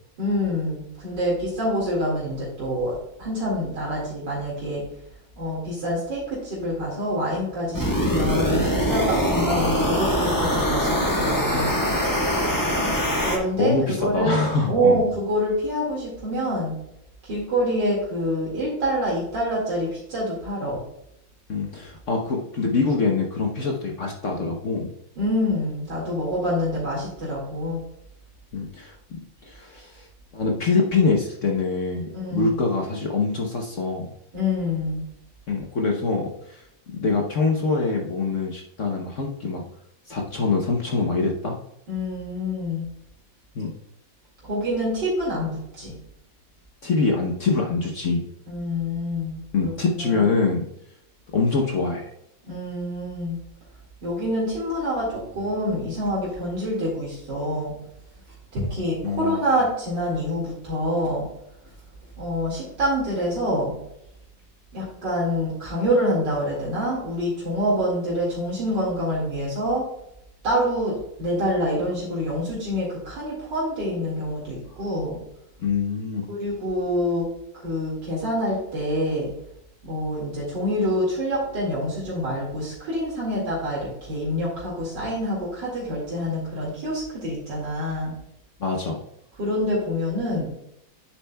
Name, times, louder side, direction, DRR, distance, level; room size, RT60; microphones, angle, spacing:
voice 1, 0.2-4.8 5.4-11.8 13.2-14.4 14.7-16.8 17.2-20.8 25.2-27.8 32.1-32.5 34.3-35.0 41.9-42.9 44.4-46.0 48.5-50.3 52.4-53.4 54.0-57.7 58.5-61.3 62.2-63.8 64.7-69.9 70.4-75.2 76.3-77.3 77.6-79.3 79.8-88.1 89.4-90.5, equal, 70° right, -5 dB, 2.7 m, -26 dB
sound 1, 7.7-13.4, equal, 15° left, 1.1 m, -23 dB
voice 2, 11.1-11.5 13.6-15.0 21.5-24.9 28.5-30.1 30.3-34.1 35.5-36.6 36.9-39.6 40.1-41.6 43.5-43.7 46.8-48.2 49.5-50.6 51.3-52.1 59.0-59.4 75.6-76.2 88.6-89.0, left 4 dB, 50° left, 1 dB, 1.0 m, -24 dB
9.1 x 7.3 x 2.2 m, 0.79 s
omnidirectional pair, 2.0 m